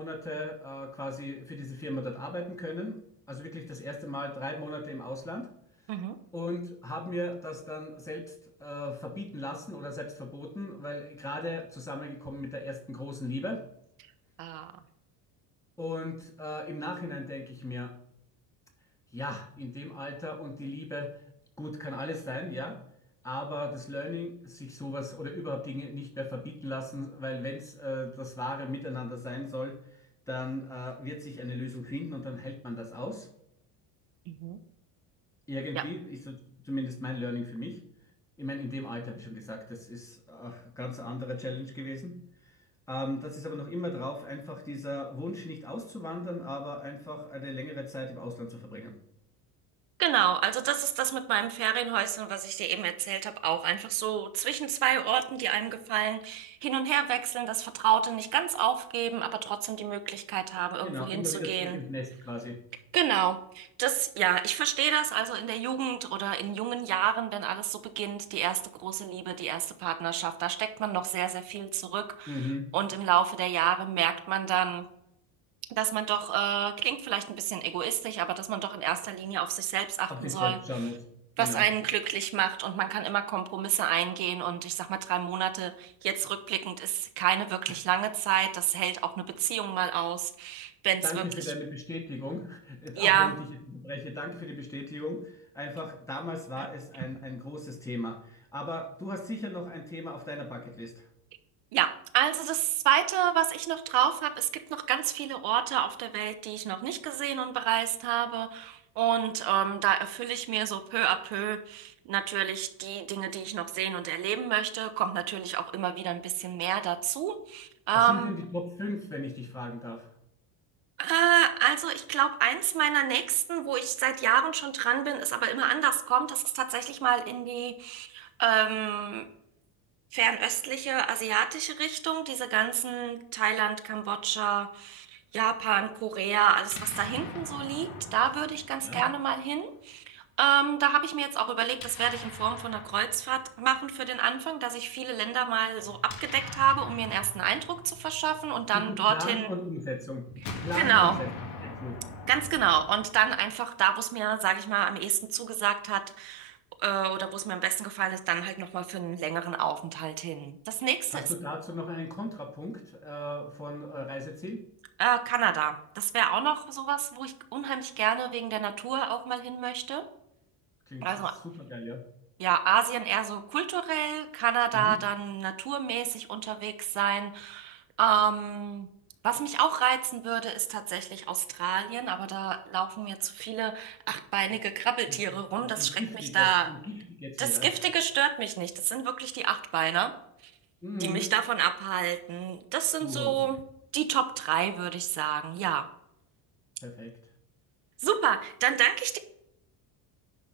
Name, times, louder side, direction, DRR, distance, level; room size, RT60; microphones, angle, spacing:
voice 1, 0.0-3.0 3.3-5.5 6.3-8.3 8.6-13.6 15.8-17.9 19.1-21.2 21.6-22.8 23.2-33.3 35.5-37.8 38.4-42.1 42.4-42.6 42.9-48.9 60.8-62.6 72.3-72.7 80.1-81.0 81.4-81.7 87.7-87.8 91.0-101.1 117.9-120.1 138.8-139.0 148.7-150.3 150.6-151.3 151.6-152.0 161.1-164.6 170.9-172.1 174.7-175.0 185.1-185.2 185.6-187.8 190.8-191.3 193.0-193.5 196.8-197.2, left 1 dB, 5° left, 3 dB, 1.0 m, -37 dB
voice 2, 14.4-14.7 34.3-34.6 35.7-35.8 50.0-61.8 62.9-72.4 72.7-74.8 75.7-80.6 81.4-91.2 93.0-93.3 96.6-96.7 101.7-118.4 121.0-129.2 130.1-149.5 150.7-151.2 152.3-156.5 156.8-161.3 165.0-170.0 171.0-171.3 172.4-178.9 179.2-186.7 187.4-190.1 191.0-193.6 193.9-195.9 198.0-199.2, right 11 dB, 75° right, 9 dB, 1.0 m, -28 dB
Explosion, 136.5-139.6 141.6-143.9 145.8-149.2 150.3-153.6, left 3 dB, 85° left, 1.8 m, -42 dB
10.5 x 3.8 x 5.4 m, 0.75 s
cardioid pair, 155°, 44 cm